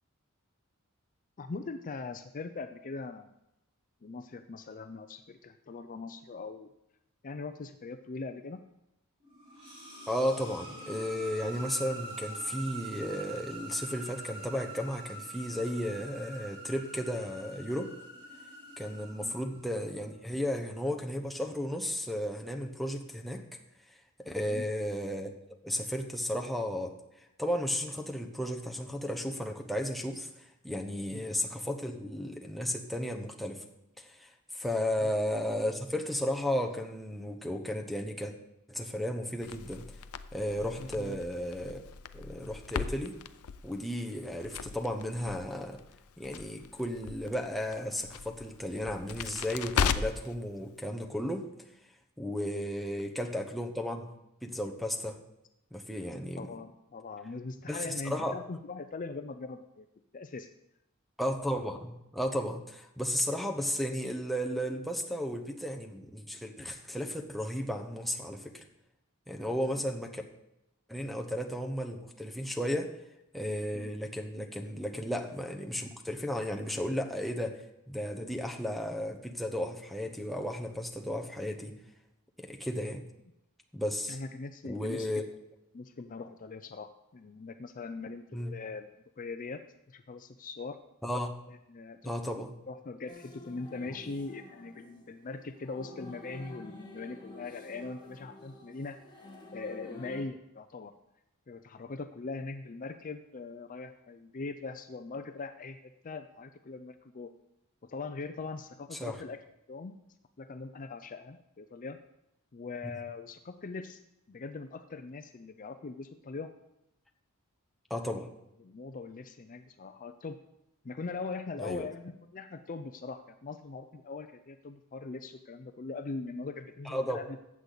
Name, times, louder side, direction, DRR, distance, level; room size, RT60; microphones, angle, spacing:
voice 1, 1.4-3.4 4.0-6.7 7.2-8.6 19.2-19.4 24.5-24.7 31.1-31.3 35.0-35.1 40.8-41.2 56.4-59.9 60.1-60.5 73.7-73.9 84.1-85.1 85.7-88.9 89.2-89.6 89.9-90.8 91.5-92.1 92.7-99.0 99.5-100.9 101.5-107.3 107.8-109.4 109.7-110.0 110.4-112.0 112.5-114.0 114.3-116.5 118.6-120.4 120.8-127.3, left 3 dB, 40° left, 9 dB, 0.5 m, -41 dB
sound 1, 9.2-20.0, right 2 dB, 25° right, 4.7 m, -45 dB
voice 2, 10.1-17.9 18.8-23.4 23.9-24.0 24.2-25.3 25.6-26.9 27.4-33.6 34.0-38.3 38.7-39.9 40.3-41.8 42.1-43.2 43.6-45.8 46.2-51.5 52.2-54.1 54.4-55.2 55.7-56.5 57.7-58.3 61.2-68.6 69.3-70.2 70.9-72.9 73.3-77.6 77.9-81.7 82.4-83.1 83.7-84.2 84.6-85.2 88.3-88.5 91.0-91.3 92.0-92.5 93.9-94.0 108.9-109.2 117.9-118.3 121.6-121.8 126.8-127.2, equal, ahead, 2 dB, 0.9 m, -34 dB
Crackle, 39.4-50.3, left 6 dB, 85° left, 0.6 m, -37 dB
sound 2, 93.1-100.2, left 1 dB, 20° left, 2.0 m, -50 dB
14.5 x 8.3 x 4.0 m, 0.86 s
head